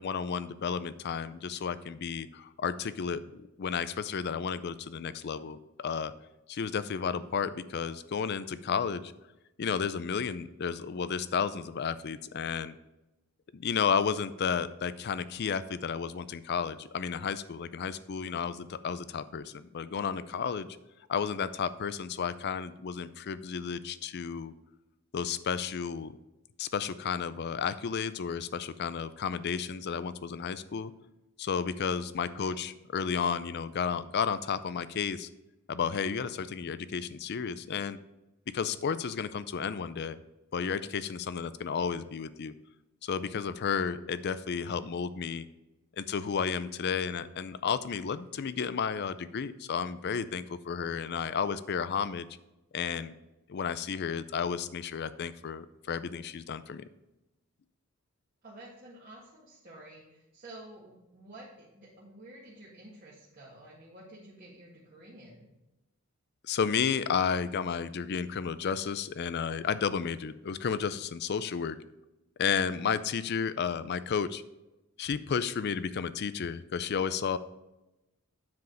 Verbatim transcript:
one-on-one development time just so I can be articulate when I express to her that I want to go to the next level. Uh, she was definitely a vital part because going into college, you know, there's a million, there's, well, there's thousands of athletes, and, you know, I wasn't the, that kind of key athlete that I was once in college. I mean, in high school, like in high school, you know, I was the, t- I was the top person, but going on to college, I wasn't that top person, so I kind of wasn't privileged to those special, special kind of uh, accolades or special kind of accommodations that I once was in high school. So because my coach early on, you know, got on, got on top of my case about, hey, you got to start taking your education serious, and because sports is going to come to an end one day, but your education is something that's going to always be with you. So because of her, it definitely helped mold me into who I am today, and and ultimately led to me getting my uh, degree. So I'm very thankful for her, and I always pay her homage. And when I see her, I always make sure I thank for for everything she's done for me. Oh, that's an awesome story. So, what, d- where did your interests go? I mean, what did you get your degree in? So me, I got my degree in criminal justice, and uh, I double majored. It was criminal justice and social work. And my teacher, uh, my coach, she pushed for me to become a teacher because she always saw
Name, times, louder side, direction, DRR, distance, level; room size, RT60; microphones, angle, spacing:
voice 1, 0.0-6.1 6.5-9.1 9.6-12.8 13.5-20.7 21.1-24.5 25.1-26.2 26.6-30.9 31.4-35.3 35.7-38.0 38.5-40.2 40.5-42.5 43.0-45.5 46.0-52.3 52.7-53.1 53.5-56.8 66.4-71.8 72.4-74.4 75.0-77.4, left 6 dB, 50° left, 14 dB, 0.4 m, -32 dB
voice 2, 32.3-32.6 58.4-65.5, right 1 dB, 40° right, -6 dB, 1.8 m, -51 dB
9.4 x 4.9 x 5.0 m, 0.98 s
head